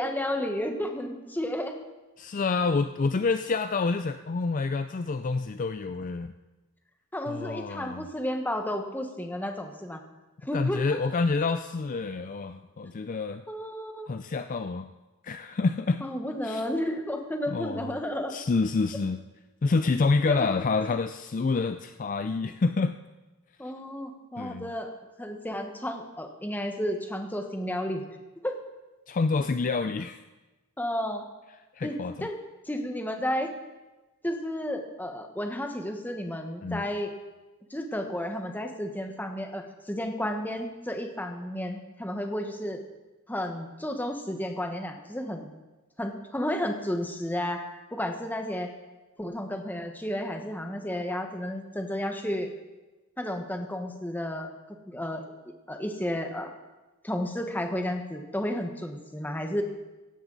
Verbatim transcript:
料理感觉。是啊，我我整个人吓到，我就想，Oh my god，这种东西都有诶，他们是一餐不哇，吃面包都不行的那种，是吗？感觉我感觉到是诶，哦，我觉得很吓到我。哦，不能，我真的不哦，能。是是是，这是其中一个啦，它它的食物的差异。哦，哇，对，这很喜欢创，呃，应该是创作新料理。创作性料理哦，太对，夸张。但其实你们在，就是呃，我很好奇，就是你们嗯在，就是德国人他们在时间方面，呃，时间观念这一方面，他们会不会就是很注重时间观念啊？就是很很他们会很准时啊，不管是那些普通跟朋友的聚会，还是好像那些要真正真正要去那种跟公司的呃呃一些呃同事开会这样子，都会很准时吗？还是？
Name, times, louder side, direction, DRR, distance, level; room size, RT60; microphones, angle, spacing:
voice 1, 0.0-1.8 7.1-10.0 10.4-11.0 13.5-14.1 16.0-18.3 20.3-20.5 23.6-28.0 28.4-28.6 30.8-31.2 31.8-31.9 32.2-32.4 32.7-33.5 34.2-37.1 37.7-42.8 43.3-45.5 46.0-47.6 47.9-48.7 49.2-52.5 53.2-54.5 54.9-56.5 57.0-59.6, left 1 dB, 10° left, 4 dB, 1.2 m, -32 dB
voice 2, 2.2-6.3 7.3-8.1 10.5-13.4 14.1-14.9 15.2-16.1 16.4-16.6 17.5-17.9 18.3-19.2 19.6-23.0 24.4-24.7 29.1-30.2 31.7-32.3 36.6-36.8, left 4 dB, 35° left, 10 dB, 0.4 m, -28 dB
16.5 x 15.5 x 4.0 m, 1.1 s
head